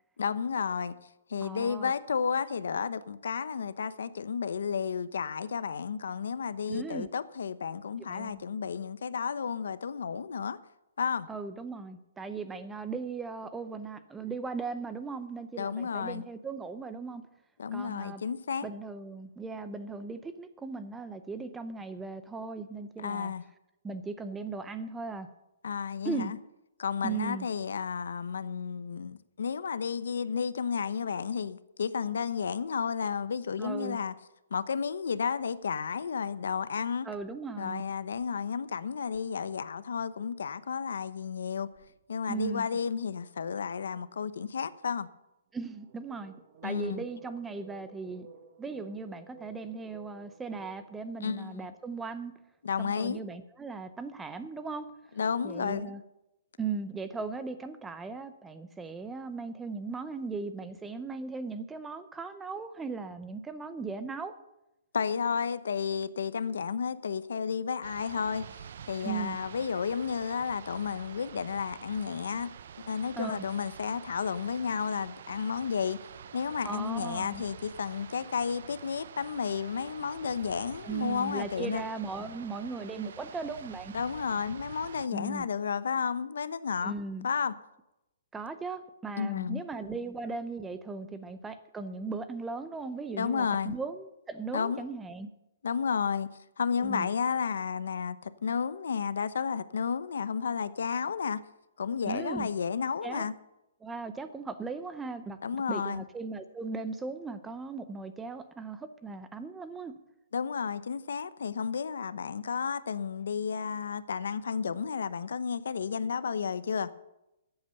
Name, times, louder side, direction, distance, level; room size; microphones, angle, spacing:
voice 1, 0.2-0.9 1.3-10.6 11.0-11.3 15.6-16.2 17.6-18.7 23.0-23.4 25.6-26.4 26.8-34.1 34.5-37.1 37.6-41.7 42.1-45.1 46.6-47.0 51.2-51.7 52.6-53.2 55.2-55.9 64.9-68.4 68.9-72.5 72.8-76.0 76.3-81.8 83.9-86.9 87.2-87.5 89.2-89.6 91.1-91.2 93.2-93.7 94.5-94.8 95.6-101.4 101.8-103.3 105.4-106.0 110.3-116.9, left 6 dB, 80° left, 0.8 m, -32 dB
voice 2, 1.4-1.9 6.7-7.1 8.0-8.4 11.3-17.2 17.7-18.2 18.6-23.3 23.8-25.3 26.0-26.4 27.0-27.5 33.6-34.0 37.0-37.8 42.3-42.7 45.5-46.3 46.6-48.3 48.6-52.3 52.8-54.9 55.4-56.0 56.6-64.4 69.0-69.4 73.2-73.5 76.6-77.4 80.8-83.9 85.1-85.5 86.8-87.3 88.3-95.3 96.8-97.1 102.0-102.5 103.0-103.3 103.8-105.4 105.7-109.9, right 4 dB, 5° right, 0.6 m, -38 dB
sound 1, 35.6-35.8 37.1-37.2 38.1-38.6 39.1-39.5 39.9-40.1 40.8-41.0 41.7-42.0 45.7-50.9, right 8 dB, 30° right, 1.1 m, -54 dB
sound 2, 67.8-85.1, right 8 dB, 50° right, 0.5 m, -47 dB
14.0 x 8.0 x 6.9 m
hypercardioid pair, 180°, 0 cm